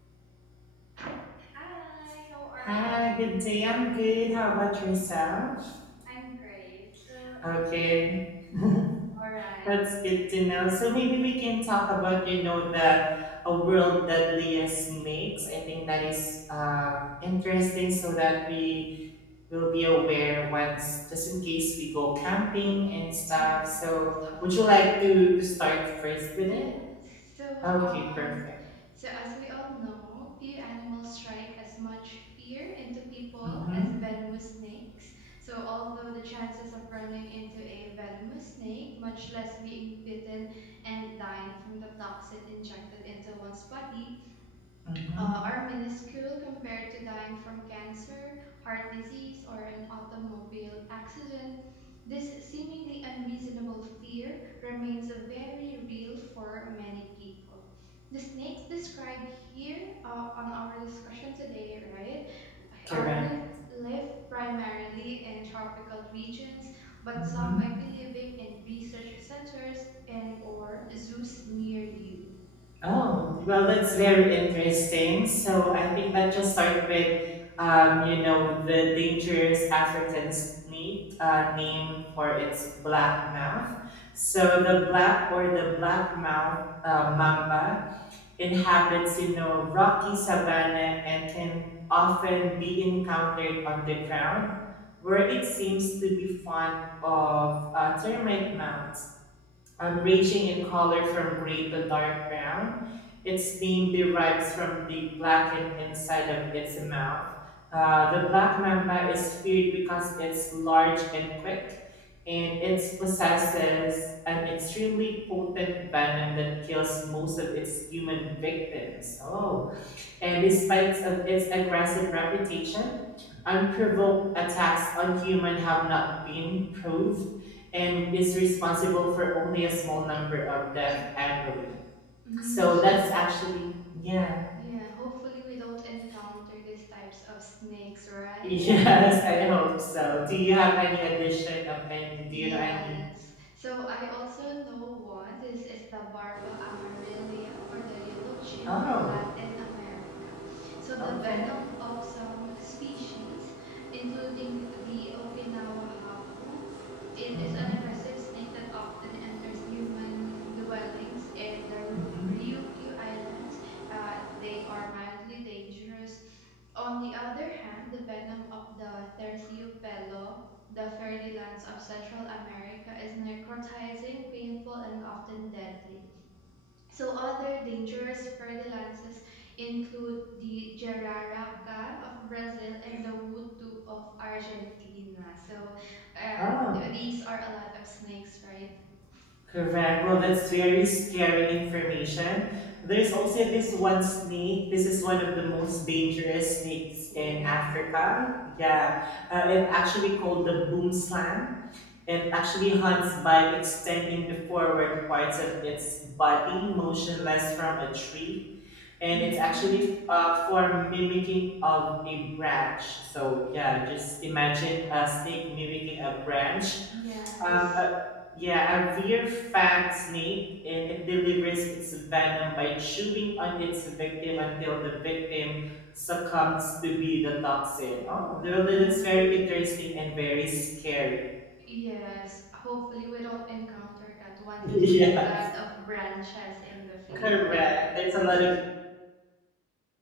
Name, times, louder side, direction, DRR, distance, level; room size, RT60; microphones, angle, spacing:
voice 1, 1.5-2.9 6.0-7.5 8.6-8.8 9.2-9.8 23.3-24.8 26.4-44.3 45.2-63.4 63.7-72.3 130.9-131.0 132.2-133.0 134.5-138.7 139.9-140.1 140.4-140.5 142.3-170.3 170.7-176.0 176.9-188.7 189.1-189.3 192.4-193.1 195.6-195.7 197.1-197.8 201.7-201.9 205.4-205.5 206.0-206.1 209.1-209.9 215.9-216.0 216.9-217.8 228.7-229.1 231.6-238.2, right 3 dB, 50° right, -4 dB, 0.7 m, -40 dB
voice 2, 2.6-5.5 7.4-8.2 8.5-8.8 9.6-9.8 10.0-13.0 13.2-16.2 16.5-18.8 19.5-20.8 21.1-24.1 24.4-25.8 26.0-26.7 27.6-28.5 33.4-33.9 44.8-45.3 62.9-63.2 67.1-67.6 72.8-77.1 77.6-83.6 84.2-86.5 86.8-87.8 88.4-91.6 91.9-94.5 95.0-96.7 97.0-98.8 99.8-102.7 103.2-107.2 107.7-111.5 112.3-112.7 113.0-113.9 114.3-117.6 117.9-118.9 119.2-122.9 123.4-127.2 127.7-131.6 132.6-133.7 133.9-134.4 138.4-139.7 139.9-142.9 148.7-149.1 151.0-151.5 157.3-157.8 161.9-162.3 186.4-186.8 189.5-196.8 197.1-198.3 198.6-201.5 202.1-205.7 206.2-208.3 208.7-216.7 217.4-217.9 218.3-220.4 220.6-221.6 221.9-225.5 226.0-226.5 226.8-231.2 234.6-235.2 237.2-238.6, equal, 5° left, -8 dB, 1.1 m, -26 dB
sound 1, 146.3-164.9, right 2 dB, 75° right, 1.0 m, -43 dB
3.1 x 2.2 x 2.4 m, 1.2 s
cardioid pair, 90°, 30 cm